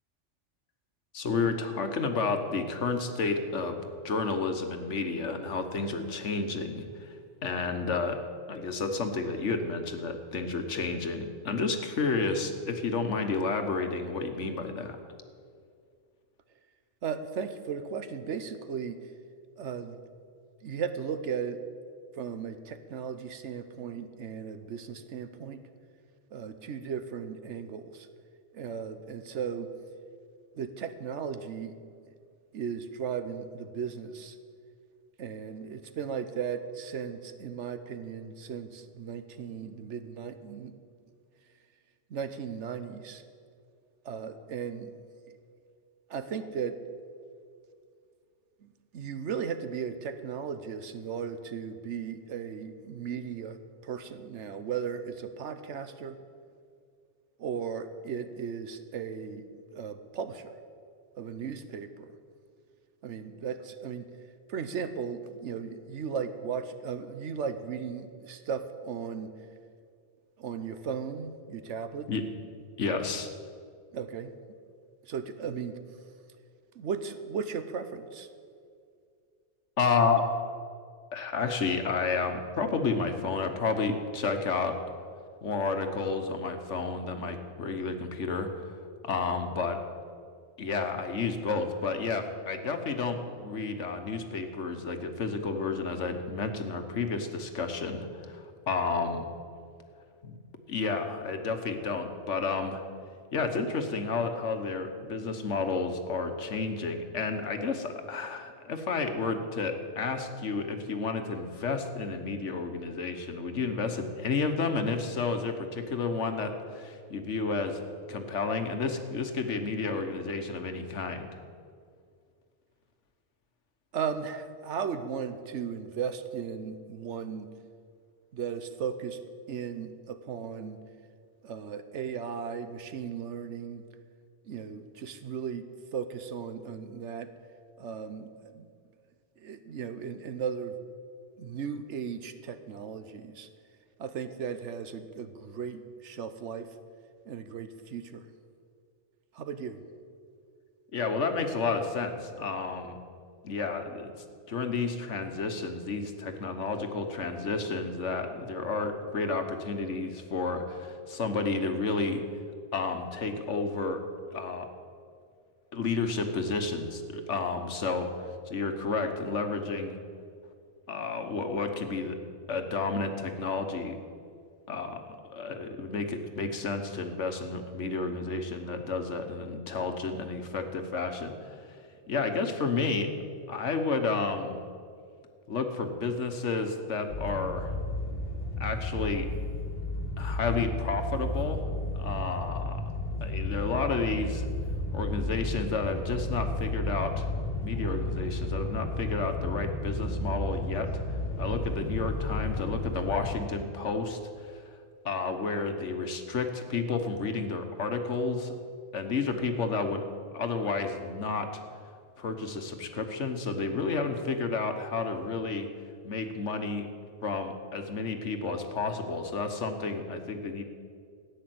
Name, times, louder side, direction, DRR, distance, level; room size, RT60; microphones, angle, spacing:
voice 1, 1.1-7.1 7.4-8.2 8.5-15.0 72.1-72.2 72.8-73.3 79.8-80.2 81.1-84.8 85.4-88.7 89.0-89.8 90.6-99.3 100.2-100.4 100.7-102.8 103.3-117.8 118.1-121.4 150.9-153.0 153.4-154.1 154.5-162.2 162.7-164.0 164.3-164.7 165.7-170.0 170.9-172.2 172.5-174.0 174.7-181.7 182.1-183.1 183.5-184.6 185.5-187.7 188.6-189.3 190.2-191.6 191.9-192.8 193.2-194.4 194.9-197.3 197.6-204.6 205.0-208.5 208.9-210.1 210.3-211.6 212.2-215.7 216.0-216.9 217.2-220.6, left 4 dB, 85° left, 7 dB, 1.5 m, -31 dB
voice 2, 17.0-19.1 19.6-20.0 20.6-21.6 22.2-25.6 26.3-28.1 28.5-29.7 30.6-31.8 32.5-34.4 35.2-40.7 42.1-43.2 44.0-44.9 46.1-46.8 48.6-56.2 57.4-60.5 61.2-62.1 63.0-64.1 64.5-69.3 70.4-72.1 73.9-74.3 75.0-75.8 76.7-78.3 123.9-127.5 128.3-129.2 129.5-130.8 131.4-133.8 134.4-137.3 137.8-138.7 139.4-140.8 141.4-143.5 144.0-146.7 147.3-148.3 149.3-149.8, right 7 dB, 80° right, 10 dB, 1.2 m, -36 dB
sound 1, 187.1-203.4, left 1 dB, 55° left, 1.4 m, -33 dB
13.5 x 9.3 x 7.8 m, 2.2 s
omnidirectional pair, 1.2 m